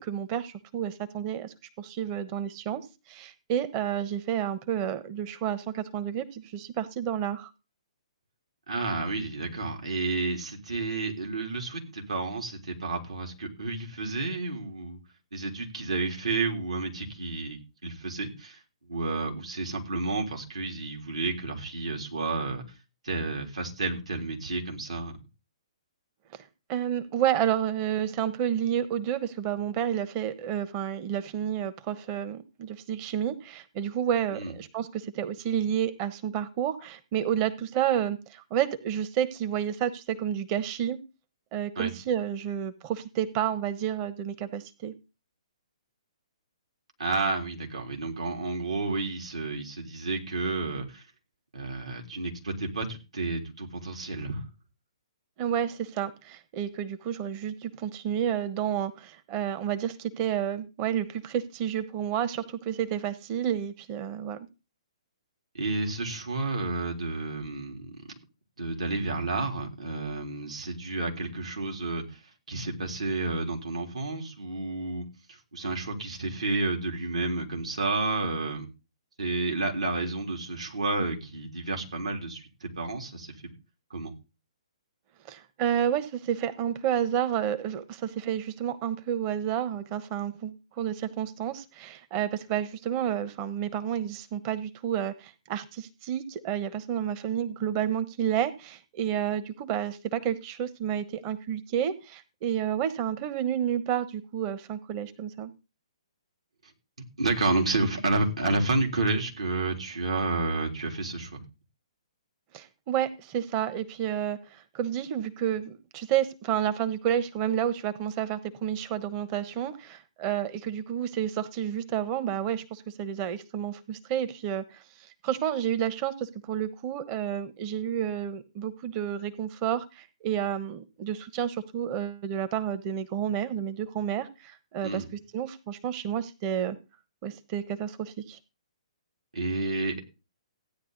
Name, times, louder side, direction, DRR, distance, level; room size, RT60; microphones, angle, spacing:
voice 1, 0.0-2.8 3.1-7.5 26.7-41.0 41.5-44.9 55.4-64.4 85.3-105.5 112.5-135.0 135.3-136.8 137.2-138.4, right 10 dB, 30° right, 12 dB, 1.2 m, -30 dB
voice 2, 8.7-15.0 15.3-22.6 23.0-25.2 34.3-34.5 41.8-41.9 47.0-51.0 51.5-54.4 65.5-68.0 68.6-72.2 72.5-75.0 75.5-78.7 79.2-83.3 83.9-84.1 107.2-111.4 134.8-135.1 139.3-140.0, right 3 dB, 75° right, 2 dB, 3.7 m, -30 dB
15.0 x 10.0 x 4.0 m, 0.30 s
figure-of-eight pair, 125°, 3 cm